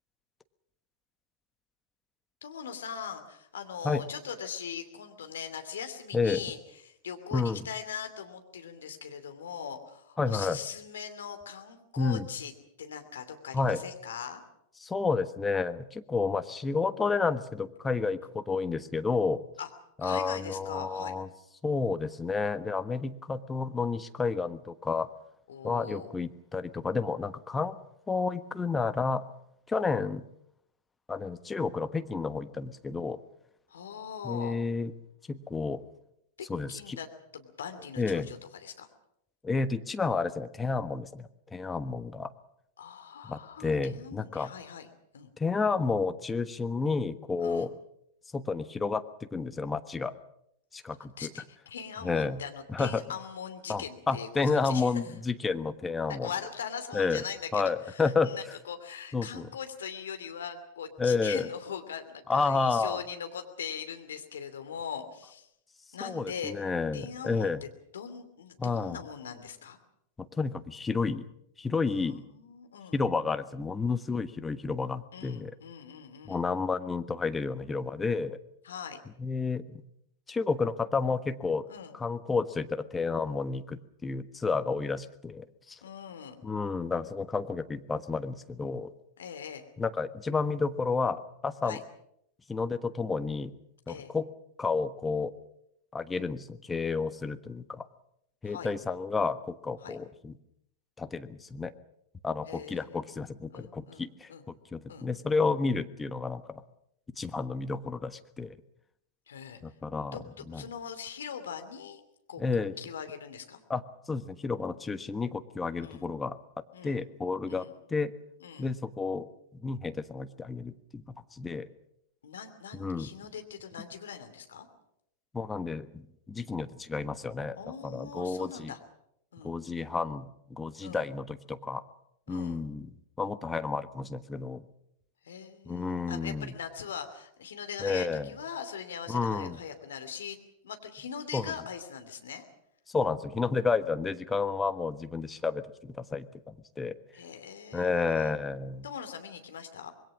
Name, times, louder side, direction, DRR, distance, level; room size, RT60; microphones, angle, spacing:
voice 1, 2.4-6.6 6.8-12.5 12.8-14.4 19.6-19.7 20.0-21.1 25.5-26.1 33.7-34.6 36.4-37.1 37.3-38.9 42.8-44.9 45.1-45.3 47.4-47.7 51.2-54.9 56.0-65.5 65.9-66.5 66.9-69.8 71.9-72.9 75.1-76.4 78.6-79.0 81.7-81.9 85.8-86.4 89.2-89.6 91.6-91.8 93.9-94.1 98.4-98.7 99.8-100.0 102.5-103.1 103.5-104.0 104.3-104.4 104.9-105.1 109.3-109.6 110.1-110.2 110.5-112.0 112.3-112.4 112.8-113.6 115.8-116.1 116.7-117.0 117.5-117.8 118.4-118.7 122.2-124.7 127.5-128.8 129.3-129.5 130.8-131.0 132.3-132.6 135.2-140.4 140.6-142.4 147.1-147.9 148.1-148.3 148.8-149.9, left 7 dB, 70° left, 8 dB, 2.8 m, -41 dB
voice 2, 6.1-6.4 7.3-7.7 10.2-10.6 12.0-12.3 13.5-13.8 14.8-19.4 20.0-21.3 21.6-25.1 25.6-27.8 28.1-29.2 29.7-30.2 31.1-33.2 34.2-34.9 35.3-35.8 36.5-37.0 38.0-38.3 39.4-42.3 43.2-44.5 45.4-47.7 48.3-49.0 49.3-50.1 50.7-51.3 52.0-52.4 52.7-53.0 53.7-56.3 56.9-57.2 57.5-58.5 59.1-59.5 61.0-61.5 62.3-63.0 66.0-67.6 68.6-69.0 70.2-71.3 71.6-72.2 72.9-75.5 76.2-78.4 79.2-79.8 80.3-81.7 81.9-85.8 86.4-88.9 89.8-91.8 92.5-93.5 93.9-94.3 94.6-95.3 95.9-97.9 98.4-100.3 101.0-101.7 102.2-106.6 107.2-108.6 109.6-110.2 110.5-110.7 112.4-112.7 113.7-116.4 116.8-118.1 118.6-121.0 121.3-121.7 122.7-123.1 125.3-127.6 127.8-128.7 129.4-131.8 132.3-134.6 135.7-136.5 137.8-138.3 139.1-139.6 141.3-141.5 142.9-147.0 147.7-148.9, left 4 dB, 15° left, 10 dB, 1.3 m, -31 dB
25.5 x 21.5 x 6.2 m, 0.75 s
figure-of-eight pair, 95°, 0 cm